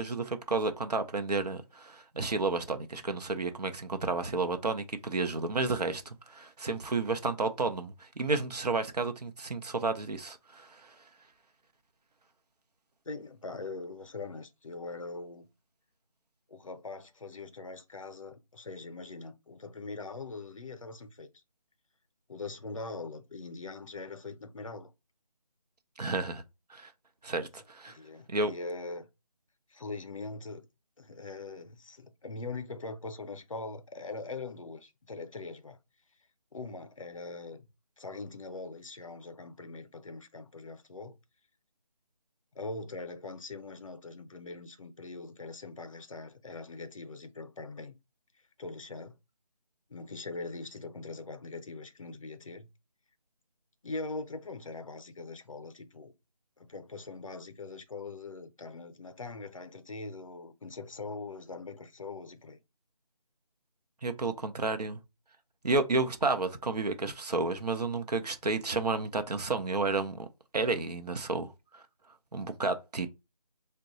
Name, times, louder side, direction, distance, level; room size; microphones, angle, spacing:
voice 1, 0.0-11.0 26.0-26.4 26.7-26.9 27.2-28.0 28.3-28.5 64.0-65.0 65.6-70.3 70.5-71.8 72.3-73.1, right 3 dB, 80° right, 0.7 m, -31 dB
voice 2, 13.1-15.5 16.5-21.3 22.3-24.9 27.9-29.1 29.7-30.6 31.0-35.8 36.5-37.7 38.0-41.1 42.5-48.0 48.6-49.2 49.9-52.7 53.8-56.1 56.6-62.6, left 3 dB, 55° left, 0.5 m, -42 dB
2.7 x 2.2 x 3.9 m
figure-of-eight pair, 175°, 20 cm